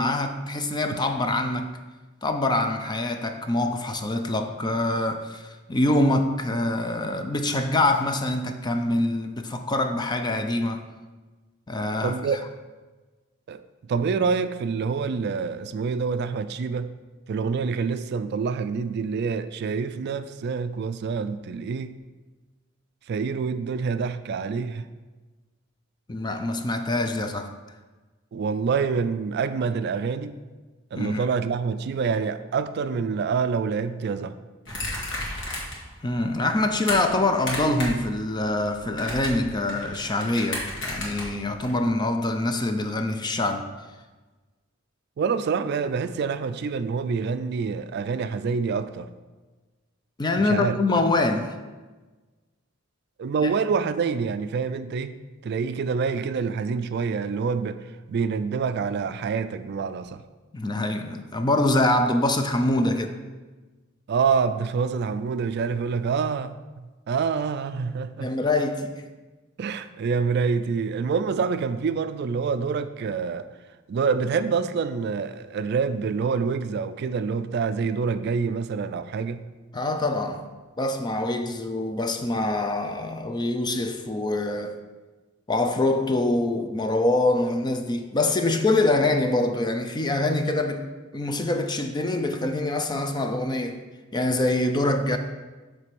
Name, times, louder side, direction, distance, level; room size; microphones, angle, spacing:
voice 1, 0.0-1.8 2.2-10.8 11.7-12.2 26.1-27.5 31.0-31.2 36.0-43.7 50.2-51.5 53.4-53.5 60.5-63.1 68.2-69.0 79.7-80.5 80.8-84.8 85.5-90.8 91.1-93.8 94.1-95.2, left 2 dB, 20° left, 0.5 m, -25 dB
voice 2, 12.0-12.5 13.5-16.9 17.3-22.0 23.1-24.9 28.3-30.4 30.9-34.4 45.2-49.1 50.4-50.8 53.2-57.8 58.1-60.2 64.1-68.3 69.6-73.5 73.9-79.5, right 5 dB, 55° right, 0.3 m, -26 dB
sound 1, 34.7-35.9 36.2-37.0 37.3-38.0 38.3-41.7, left 1 dB, 65° left, 1.8 m, -33 dB
7.6 x 3.3 x 6.0 m
head